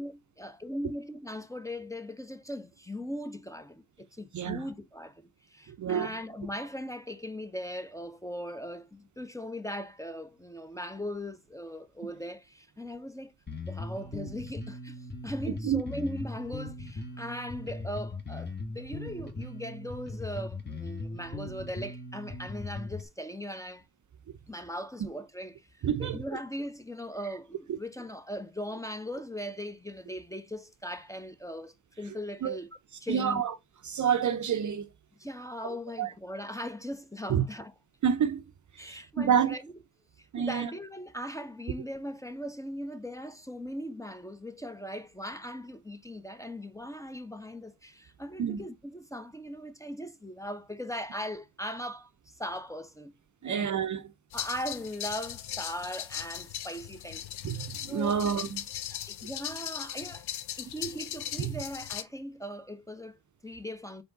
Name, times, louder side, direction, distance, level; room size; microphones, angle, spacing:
voice 1, 0.0-13.3 13.7-15.0 15.2-23.8 24.5-32.7 33.0-33.4 35.2-37.7 38.8-39.7 40.2-52.1 52.4-53.2 53.4-53.7 54.3-57.3 57.7-58.2 58.9-60.3 60.6-64.0, equal, 5° left, 0.6 m, -39 dB
voice 2, 5.8-6.1 15.6-15.8 25.8-26.2 27.7-27.8 32.4-32.6 33.1-33.5 33.9-34.9 36.0-36.1 37.3-37.4 38.0-38.4 38.8-39.5 40.3-40.7 48.4-48.6 53.4-54.1 57.4-58.6 61.4-61.6, right 8 dB, 45° right, 0.5 m, -28 dB
Bass guitar, 13.5-23.1, left 2 dB, 25° left, 1.0 m, -39 dB
sound 1, 54.3-62.0, left 11 dB, 60° left, 0.6 m, -39 dB
3.5 x 3.5 x 3.9 m
supercardioid pair, 45°, 45 cm